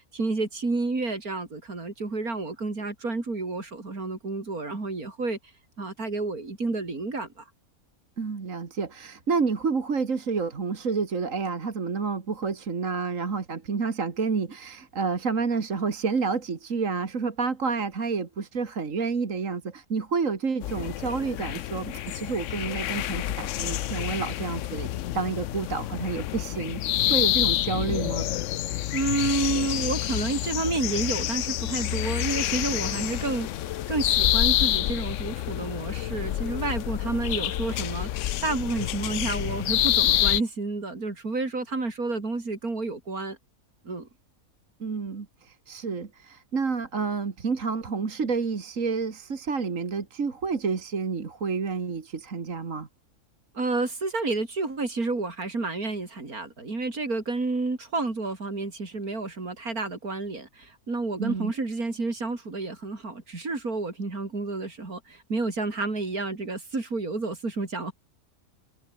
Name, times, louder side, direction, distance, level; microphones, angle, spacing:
voice 1, 0.1-5.4 5.8-7.4 28.9-43.4 43.8-44.1 53.5-67.9, right 3 dB, 75° right, 4.6 m, -30 dB
voice 2, 8.2-24.9 25.1-26.8 27.1-28.4 44.8-52.9 61.2-61.5, right 5 dB, 60° right, 2.3 m, -29 dB
sound 1, 20.6-40.4, left 13 dB, 65° left, 0.9 m, -28 dB
omnidirectional pair, 1.5 m